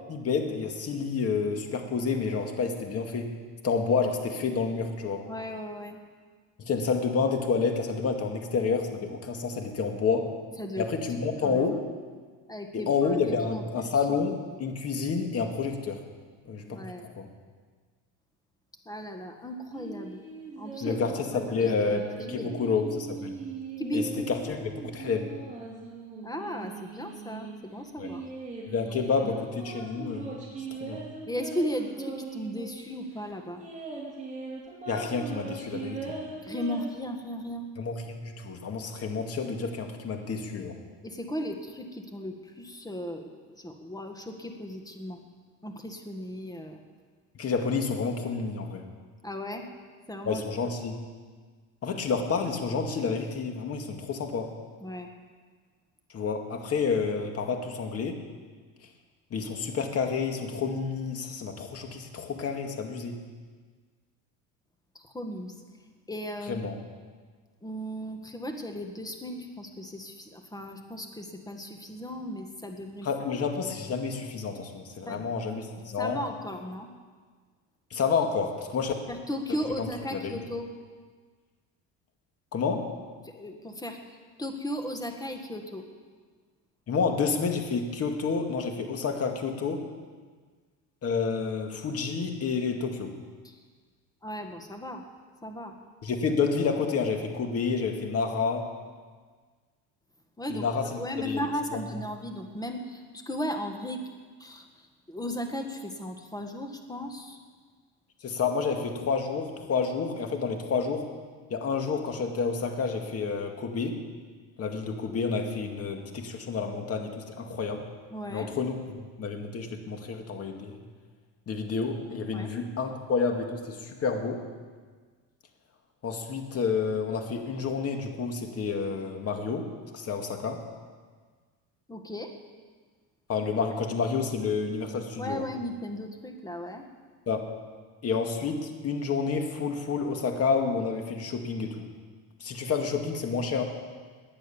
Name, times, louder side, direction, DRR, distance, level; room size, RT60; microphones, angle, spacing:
voice 1, 0.1-3.3 3.6-5.2 6.6-10.3 10.8-11.8 12.7-16.0 16.4-16.9 17.2-17.3 20.8-22.0 22.3-23.4 23.9-25.3 28.0-28.1 28.7-30.4 30.8-31.0 34.9-36.2 37.8-40.7 47.3-48.9 50.2-51.0 51.8-54.5 56.1-58.2 59.3-63.2 66.5-66.8 73.0-76.2 77.9-78.9 79.8-80.3 82.5-82.9 86.9-89.8 91.0-93.2 96.0-98.7 100.5-100.9 101.2-101.5 101.7-101.8 108.2-111.1 111.5-114.0 114.6-117.8 118.3-120.8 121.5-124.4 126.0-129.7 129.9-130.6 133.3-135.4 137.3-137.4 138.0-141.8 142.4-143.6, left 5 dB, 40° left, 4 dB, 2.1 m, -29 dB
voice 2, 5.3-6.0 10.6-10.9 11.2-11.7 12.5-13.9 16.7-17.1 18.8-20.2 20.6-21.0 21.3-22.0 22.3-22.6 23.8-24.3 26.2-28.2 31.3-33.6 36.4-37.7 41.0-45.2 45.6-46.8 49.2-49.7 50.1-50.4 54.8-55.1 65.0-65.6 66.1-66.7 67.6-73.1 75.0-75.2 76.0-76.9 79.1-80.7 83.2-84.0 84.4-85.8 93.4-93.6 94.2-95.0 95.4-95.7 100.4-100.6 101.0-104.0 104.4-104.6 105.1-107.4 118.1-118.5 122.3-122.5 131.9-132.3 135.2-136.8, equal, 10° left, 4 dB, 1.7 m, -36 dB
sound 1, 19.7-27.5 28.0-33.0 33.2-33.3 33.6-36.9, right 3 dB, 20° right, 4.4 m, -40 dB
19.0 x 10.0 x 7.2 m, 1.5 s
cardioid pair, 130°, 37 cm